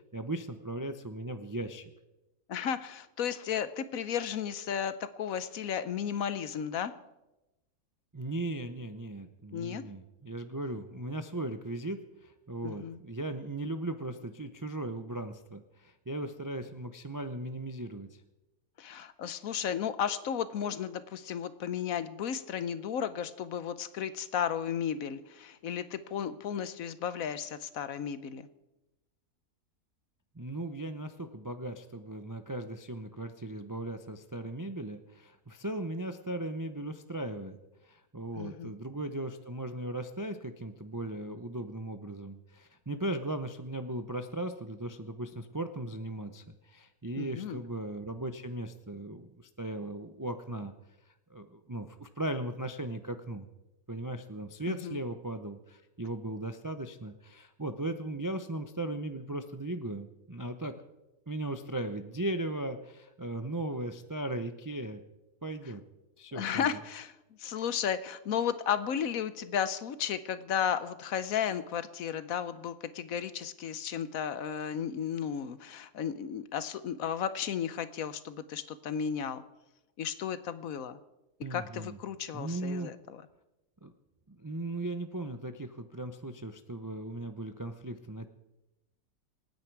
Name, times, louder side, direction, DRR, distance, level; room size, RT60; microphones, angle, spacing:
voice 1, 0.1-1.9 8.1-18.2 30.3-37.6 37.8-50.7 51.3-53.5 53.9-60.7 61.3-65.0 65.4-65.8 66.2-66.8 81.4-82.0 82.3-82.9 83.8-83.9 84.3-88.3, right 1 dB, 30° right, 8 dB, 0.3 m, -37 dB
voice 2, 2.5-6.9 9.5-9.8 12.6-13.0 18.8-28.5 38.4-38.7 47.2-47.6 54.7-55.0 66.3-67.1 67.4-79.4 80.0-81.0 81.5-83.2, left 8 dB, 65° left, 14 dB, 1.1 m, -34 dB
26.5 x 9.5 x 4.7 m, 0.99 s
omnidirectional pair, 1.7 m